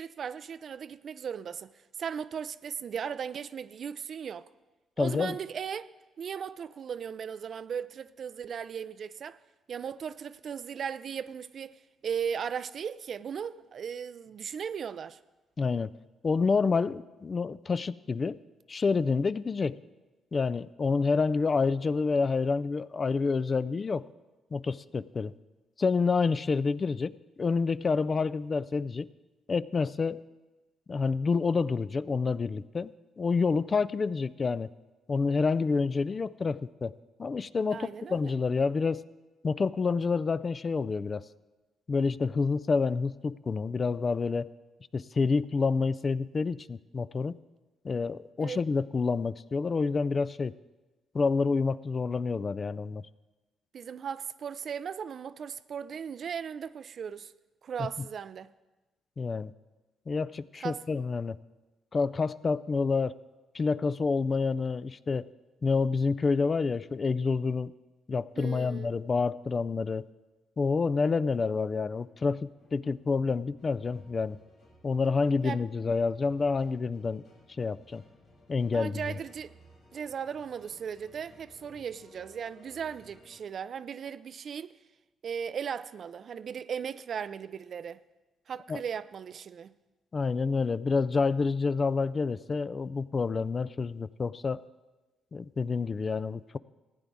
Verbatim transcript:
şerit varsa o şeritten arada gitmek zorundasın. Sen motosikletsin diye aradan geçmediği yüksün yok. Tabii o zaman canım. diyor e niye motor kullanıyorum ben o zaman böyle trafikte hızlı ilerleyemeyeceksem? Ya motor trafikte hızlı ilerlediği yapılmış bir e, araç değil ki. Bunu e, düşünemiyorlar. Aynen. O normal no- taşıt gibi şeridinde gidecek. Yani onun herhangi bir ayrıcalığı veya herhangi bir ayrı bir özelliği yok motosikletlerin. Seninle aynı şeride girecek. Önündeki araba hareket ederse edecek. Etmezse hani dur o da duracak onunla birlikte. O yolu takip edecek yani. Onun herhangi bir önceliği yok trafikte. Ama işte motor Aynen öyle. kullanıcıları ya biraz motor kullanıcıları zaten şey oluyor biraz. Böyle işte hızlı seven, hız tutkunu, biraz daha böyle işte seri kullanmayı sevdikleri için motorun e, o Evet. şekilde kullanmak istiyorlar. O yüzden biraz şey kurallara uymakta zorlanıyorlar yani onlar. Bizim halk sporu sevmez ama motor sporu denince en önde koşuyoruz. Kuralsız hem de. Yani e, yapacak bir şey yok Kas canım yani. Ka kask takmıyorlar, plakası olmayanı işte ne o bizim köyde var ya şu egzozunu Hmm. yaptırmayanları, bağırttıranları. O neler neler var yani. O trafikteki problem bitmez canım yani. Onları hangi Ya birine ceza yazacaksın da hangi birinden şey yapacaksın. ama Engelleyeceksin. caydırıcı cezalar olmadığı sürece de hep sorun yaşayacağız. Yani düzelmeyecek bir şeyler. Hani birileri bir şeyin e, el atmalı. Hani biri emek vermeli birileri. Hakkıyla A- yapmalı işini. Aynen öyle. Biraz caydırıcı cezalar gelirse o- bu problemler çözülür. Yoksa e, dediğim gibi yani bu çok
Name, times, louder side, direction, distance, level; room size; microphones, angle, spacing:
voice 1, 0.0-1.7 2.0-4.5 5.0-9.4 9.7-15.2 37.7-38.3 48.4-48.6 53.7-57.3 57.6-58.5 60.6-60.8 68.4-68.9 75.4-75.6 78.7-79.5 79.9-84.8 85.2-88.0 88.5-89.7, right 7 dB, 60° right, 0.3 m, -37 dB
voice 2, 5.0-5.4 15.6-15.9 16.2-18.4 18.7-19.8 20.3-24.1 24.5-25.3 25.8-29.1 29.5-30.2 30.9-34.7 35.1-36.9 37.2-39.0 39.4-41.2 41.9-44.5 44.9-47.3 47.8-50.5 51.1-53.0 57.8-57.9 59.2-59.5 60.1-61.4 61.9-63.1 63.5-65.3 65.6-67.7 68.1-70.0 70.6-74.4 74.8-77.2 77.6-78.0 78.5-79.0 88.7-88.8 90.1-94.6 95.3-96.6, left 4 dB, 40° left, 0.3 m, -28 dB
sound 1, 71.4-83.4, left 1 dB, 80° left, 3.1 m, -59 dB
15.0 x 9.2 x 3.5 m
supercardioid pair, 65°, 0 cm